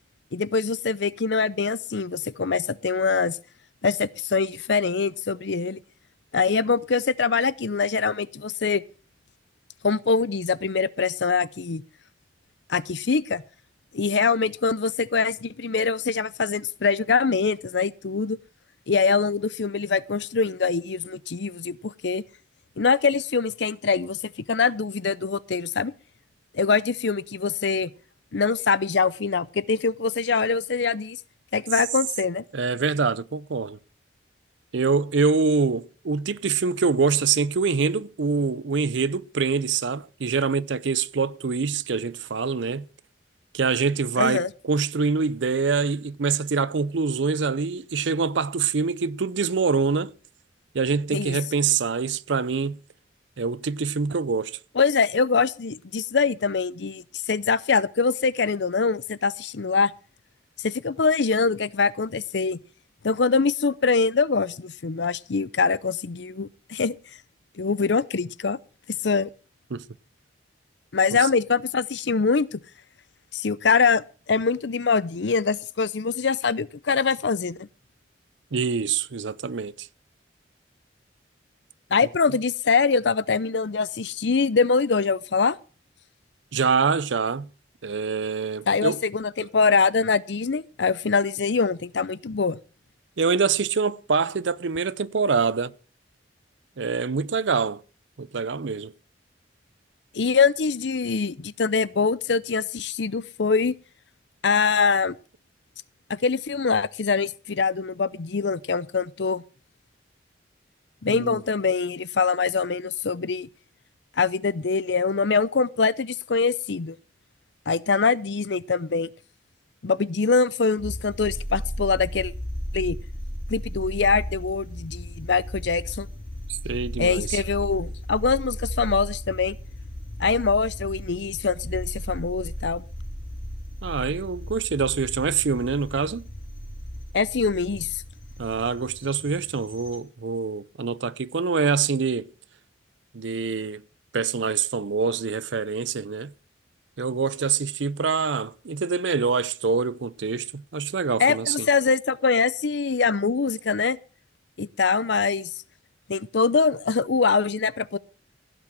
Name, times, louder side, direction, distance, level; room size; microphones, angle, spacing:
voice 1, 0.3-3.4 3.8-5.8 6.3-8.8 9.8-11.8 12.7-13.4 13.9-18.4 18.9-22.2 22.8-25.9 26.5-27.9 28.3-31.2 31.5-32.4 44.2-44.5 51.1-51.4 54.8-59.9 60.6-62.6 63.0-67.0 67.6-68.6 69.0-69.3 70.9-72.6 73.3-77.7 81.9-85.6 88.7-92.6 100.1-103.7 104.4-105.1 106.1-109.4 111.0-113.5 114.2-117.0 117.7-119.1 119.8-122.3 122.7-123.0 123.5-126.1 127.0-129.6 130.2-132.8 137.1-138.0 151.2-154.0 154.6-155.5 156.1-158.0, left 5 dB, 75° left, 0.6 m, -23 dB
voice 2, 32.5-33.8 34.7-42.9 43.5-50.1 50.7-52.8 53.4-54.6 69.7-69.8 78.5-79.9 86.5-87.5 87.8-89.0 93.2-95.7 96.8-97.8 98.2-98.9 111.1-111.4 126.5-127.4 133.8-136.2 138.4-142.3 143.1-143.8 144.1-146.3 147.0-151.7, right 5 dB, 85° right, 0.6 m, -25 dB
sound 1, 120.8-140.0, equal, 50° left, 2.7 m, -35 dB
16.0 x 6.1 x 7.5 m
head